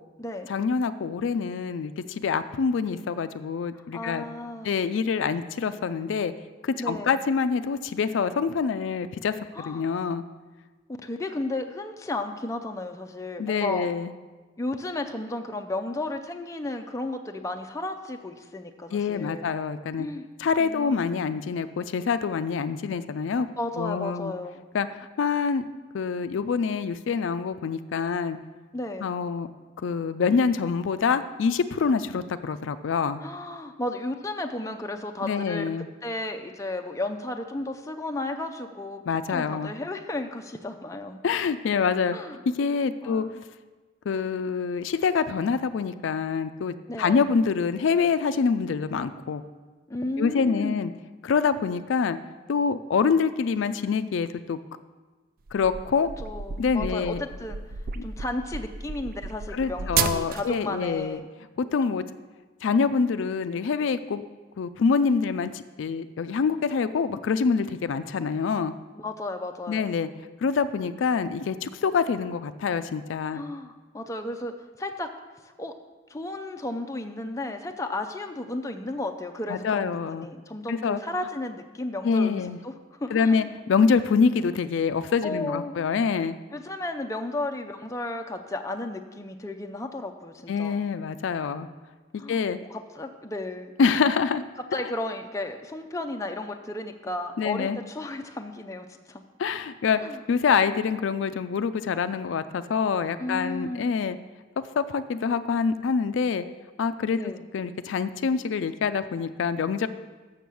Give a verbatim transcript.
네. 작년하고 올해는 이렇게 집에 아픈 분이 있어 가지고 우리가 아. 예 일을 안 치렀었는데 네. 그전까지만 해도 집에서 송편을 빚었었거든요. 어 되게 근데 흔치 않긴 하잖아요 사실. 뭔가 네. 요즘에 점점 그런 명절을 챙기는 그런 것들이 많이 사라지고 있으니까 예 사실. 맞아요. 그러니까는 차례도 음. 많이 안 지내고 제사도 많이 안 지내잖아요 맞아요, 보통. 맞아요. 그러니까 한 그 요번에 뉴스에 나온 거 보니까 네. 어 그 몇 년 전보다 이십 프로나 줄었다 그러더라고요. 맞아. 요즘에 보면 그래서 다들 네. 그때 이제 뭐 연차를 좀 더 쓰거나 해 가지고 보통 다들 맞아요. 해외여행 가시잖아요. 예 맞아요. 이게 또 아. 그 시대가 변하다 보니까 또 네. 자녀분들은 해외에 사시는 분들도 많고 음. 요새는 그러다 보니까 또 어른들끼리만 지내기에도 또 그 그렇고 그쵸. 맞아요. 네네. 어쨌든 좀 잔치 느낌인데 사실 그 명절이 그렇죠. 가족만의. 예예. 보통 뭐 자 자녀분들은 이 해외에 있고 그 부모님들만 지 이 여기 한국에 살고 막 그러신 분들 되게 많잖아요. 맞아요, 맞아요. 네네. 그러다 보니깐 이게 축소가 되는 것 같아요 진짜. 맞아요. 그래서 살짝 어 좋은 점도 있는데 살짝 아쉬운 부분도 있는 것 같아요. 그래서 그런 맞아요. 부분이 점점 그 그래서 사라지는 느낌? 명절 예. 음식도? 그다음에 명절 분위기도 되게 없어지는 것 어. 같고요. 예. 요즘에는 명절이 명절 같지 않은 느낌이 들긴 하더라고요 진짜. 예 맞아요. 어 이게 갑자 네. 갑자기 그런 이렇게 송편이나 이런 걸 들으니까 어릴 때 네네. 추억에 잠기네요 진짜. 그러니까 요새 아이들은 그런 걸 좀 모르고 자라는 것 같아서 약간 음. 예 섭섭하기도 하고 한 하는데 아 그래도 네. 지금 이렇게 잔치 음식을 얘기하다 보니까 명절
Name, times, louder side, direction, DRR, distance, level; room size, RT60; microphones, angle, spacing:
voice 1, 0.5-4.3 4.6-6.3 6.6-10.2 13.4-14.1 18.9-20.1 20.4-23.5 23.8-24.3 24.7-25.7 25.9-28.4 29.0-29.5 29.8-33.2 35.2-35.9 39.1-39.7 41.2-42.2 42.5-43.2 44.1-49.4 50.2-50.9 51.2-52.2 52.5-54.6 55.5-56.1 56.6-57.2 58.0-58.1 59.5-61.2 61.6-62.0 62.6-64.2 64.6-68.7 69.7-70.1 70.4-73.4 79.5-80.3 80.7-81.0 82.0-82.6 83.1-86.4 90.5-91.7 92.3-92.6 93.8-94.4 97.4-97.8 99.4-100.0 100.3-104.2 104.6-106.4 106.8-109.9, left 5 dB, 75° left, 11 dB, 0.4 m, -26 dB
voice 2, 3.7-4.7 6.8-7.1 9.5-9.9 11.0-13.9 14.6-19.5 20.0-20.3 20.6-21.3 23.6-24.6 28.7-29.1 33.2-35.6 36.0-39.0 39.3-41.2 42.1-42.4 43.0-43.4 46.9-47.3 49.9-50.8 56.2-57.6 58.0-61.3 68.9-69.8 73.3-75.1 75.6-75.7 76.1-83.5 85.2-85.8 86.5-90.8 92.2-92.4 92.7-93.7 94.7-99.2 99.9-100.2 103.2-103.9 107.1-107.4, left 2 dB, 15° left, 5 dB, 0.4 m, -34 dB
sound 1, 55.5-60.6, right 6 dB, 45° right, 0.3 m, -32 dB
7.0 x 6.5 x 6.1 m, 1.3 s
head